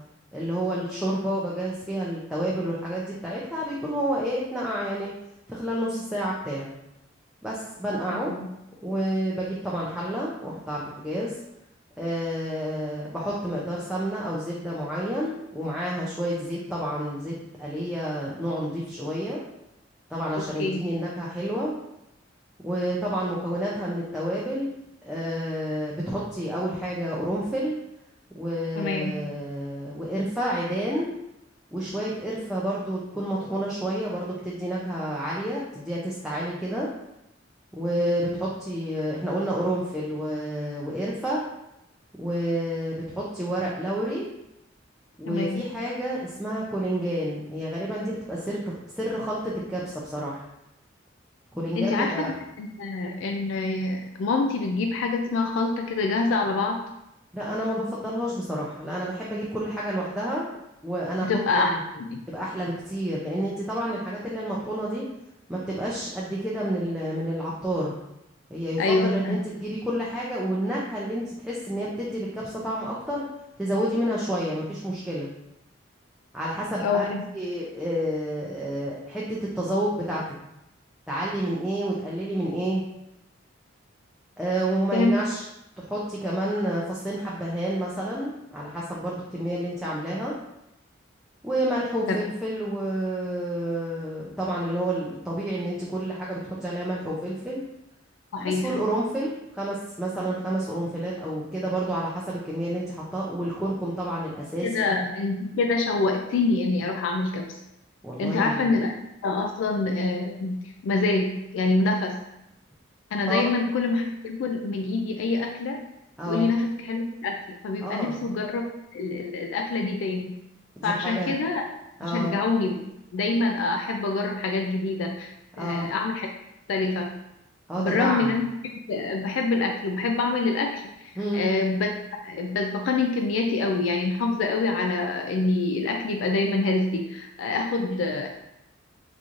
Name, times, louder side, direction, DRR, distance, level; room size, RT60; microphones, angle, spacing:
voice 1, 0.3-5.1 5.5-6.7 7.4-8.3 8.8-11.3 12.0-17.3 17.6-19.4 20.1-21.7 22.6-24.7 25.0-27.8 28.3-31.1 31.7-36.9 37.7-41.4 42.2-44.3 45.2-50.4 51.5-52.3 57.3-60.5 60.8-61.3 61.6-61.8 62.3-65.0 65.5-67.9 68.5-73.2 73.6-75.3 76.3-77.0 77.3-80.2 81.1-82.8 84.4-85.4 85.8-90.3 91.4-97.6 98.4-104.9 108.0-108.7 113.3-113.4 116.2-116.5 117.8-118.2 120.8-121.3 122.0-122.3 125.6-125.9 127.7-128.4 131.2-131.5, right 1 dB, 5° right, -7 dB, 0.4 m, -29 dB
voice 2, 8.1-8.5 20.4-20.8 28.7-29.3 45.3-45.6 51.8-52.2 52.6-56.8 61.2-62.2 68.8-69.4 76.8-77.2 84.9-85.1 92.1-92.2 98.3-98.8 104.6-107.6 108.2-108.9 109.2-112.2 113.1-115.8 116.2-120.3 120.8-121.6 122.0-122.8 123.1-125.3 125.6-126.3 126.7-127.1 127.8-128.5 128.9-131.9 132.2-138.3, left 3 dB, 85° left, 3 dB, 0.3 m, -26 dB
3.8 x 3.0 x 2.5 m, 0.85 s
head